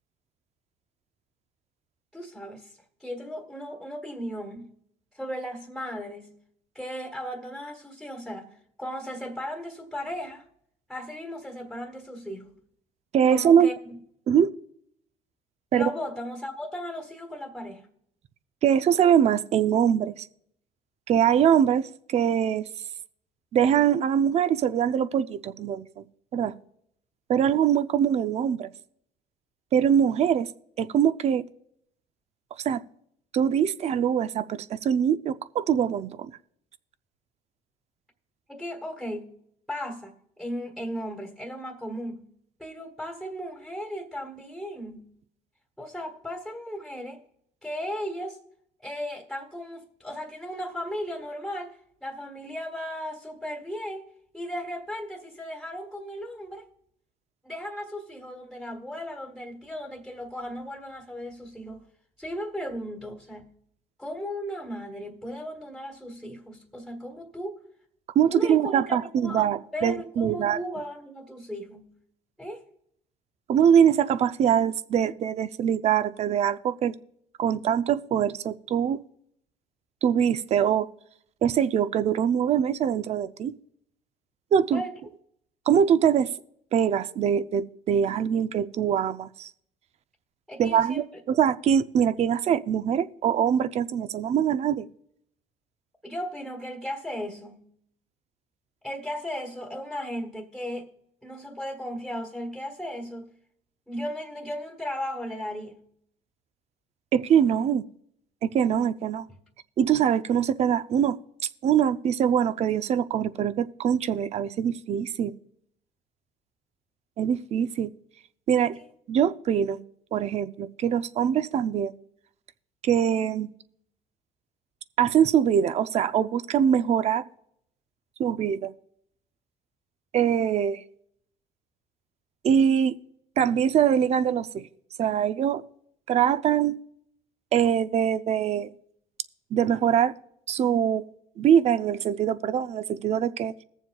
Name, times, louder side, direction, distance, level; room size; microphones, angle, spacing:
voice 1, 2.1-4.7 5.1-6.3 6.7-10.4 10.9-12.5 13.3-13.8 15.7-17.9 38.5-39.3 39.7-42.3 42.6-45.1 45.8-47.2 47.6-48.4 48.8-54.0 54.3-56.7 57.4-61.8 62.2-63.5 64.0-67.6 68.3-71.9 72.4-72.6 84.7-84.9 90.5-91.2 96.0-97.7 98.8-100.9 101.2-103.3 103.9-105.8 109.3-109.4 118.8-118.9, equal, ahead, 1.5 m, -36 dB
voice 2, 13.1-13.7 14.3-14.5 15.7-15.9 18.6-20.3 21.1-22.7 23.5-26.0 26.3-26.5 27.3-28.7 29.7-30.5 30.8-31.4 32.7-32.8 33.3-36.3 68.2-70.6 73.5-76.9 77.4-79.0 80.0-80.9 81.4-83.5 84.5-84.8 85.7-86.3 86.7-89.5 90.6-94.9 107.1-107.8 108.4-109.3 109.8-111.2 111.6-115.3 117.2-117.9 118.5-118.7 119.1-119.8 120.1-121.9 122.8-123.5 125.0-127.2 128.2-128.7 130.1-130.8 132.4-133.0 133.4-134.7 135.0-135.6 136.1-136.8 137.5-138.7 139.5-140.1 140.5-141.0 141.4-143.5, right 8 dB, 50° right, 0.5 m, -23 dB
21.0 x 7.2 x 2.3 m
supercardioid pair, 95°, 15 cm